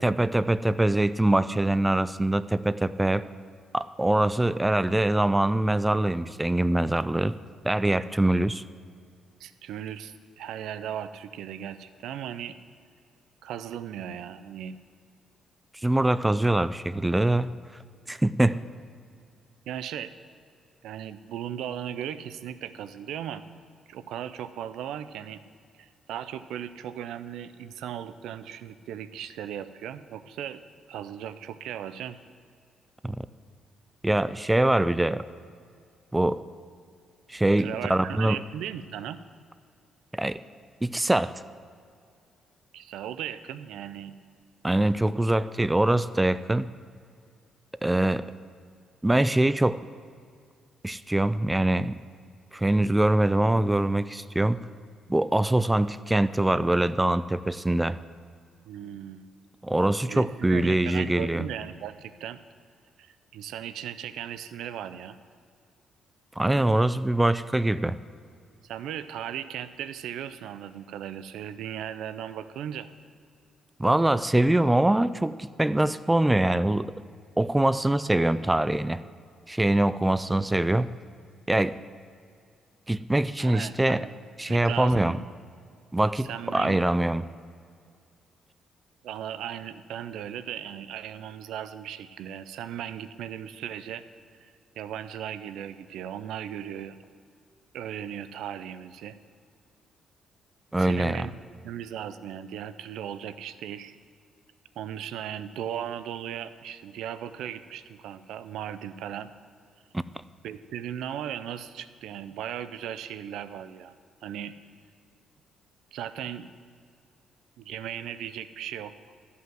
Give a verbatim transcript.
Tepe tepe tepe zeytin bahçelerinin arasında tepe tepe hep. A- Orası herhalde zamanın mezarlığıymış, zengin mezarlığı. Her yer tümülüs. Tümülüs her yerde var Türkiye'de gerçekten ama hani kazılmıyor ya. Hani Bizim burada kazıyorlar bir şekilde. yani şey yani bulunduğu alana göre kesinlikle kazılıyor ama o kadar çok fazla var ki hani daha çok böyle çok önemli insan olduklarını düşündükleri kişileri yapıyor. Yoksa kazılacak çok yer var canım. Ya şey var bir de bu şey Travertenler tarafını, yakın değil mi sana? yani iki saat. Kisa o da yakın yani. Aynen, çok uzak değil. Orası da yakın. Ee, Ben şeyi çok istiyorum. Yani henüz görmedim ama görmek istiyorum. Bu Assos Antik Kenti var böyle dağın tepesinde. Hmm. Orası çok Resimlerini büyüleyici falan geliyor. gördüm de yani gerçekten insanı içine çeken resimleri var ya. Aynen, orası bir başka gibi. Sen böyle tarihi kentleri seviyorsun anladığım kadarıyla. Söylediğin yerlerden bakılınca. Valla seviyorum ama çok gitmek nasip olmuyor yani. Bu- Okumasını seviyorum tarihini. Şeyini okumasını seviyorum. Ya gitmek için Aynen. işte şey Gitmek lazım. yapamıyorum. Vakit Sen böyle ayıramıyorum. valla aynı ben de öyle de yani ayırmamız lazım bir şekilde. Yani sen ben gitmediğimiz sürece yabancılar geliyor gidiyor. Onlar görüyor, öğreniyor tarihimizi. Öyle Senin ya. benim gitmemiz lazım yani. Diğer türlü olacak iş değil. Onun dışında yani Doğu Anadolu'ya işte Diyarbakır'a gitmiştim kanka. Mardin falan. Beklediğimden var ya nasıl çıktı yani. Bayağı güzel şehirler var ya. Hani zaten yemeğine diyecek bir şey yok.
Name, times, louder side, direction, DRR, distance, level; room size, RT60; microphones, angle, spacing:
voice 1, 0.0-3.3 3.7-7.3 7.6-8.6 15.8-17.5 18.1-18.6 33.0-33.2 34.0-35.2 36.1-36.4 37.3-38.4 40.1-40.4 40.8-41.3 44.6-46.7 47.8-48.3 49.0-49.8 50.8-52.0 52.5-54.6 55.1-58.0 59.6-61.4 66.4-68.0 73.8-76.9 77.4-79.0 79.5-80.9 81.5-81.7 82.9-84.1 84.4-85.2 85.9-87.2 100.7-101.3 109.9-110.0, right 1 dB, 10° right, 15 dB, 0.3 m, -23 dB
voice 2, 9.4-12.6 13.4-14.7 19.7-20.1 20.8-23.4 23.9-25.4 25.8-30.6 30.9-32.2 37.6-39.2 42.7-44.1 58.7-59.3 60.1-62.4 63.0-65.2 68.6-72.9 83.4-84.1 84.5-85.3 86.2-86.8 89.0-94.0 94.4-97.0 97.7-99.2 100.8-104.0 104.8-109.3 110.4-114.0 114.2-114.5 115.9-116.5 117.6-118.9, right 10 dB, 80° right, 13 dB, 0.5 m, -37 dB
14.0 x 5.6 x 7.6 m, 2.2 s
cardioid pair, 90°, 0 cm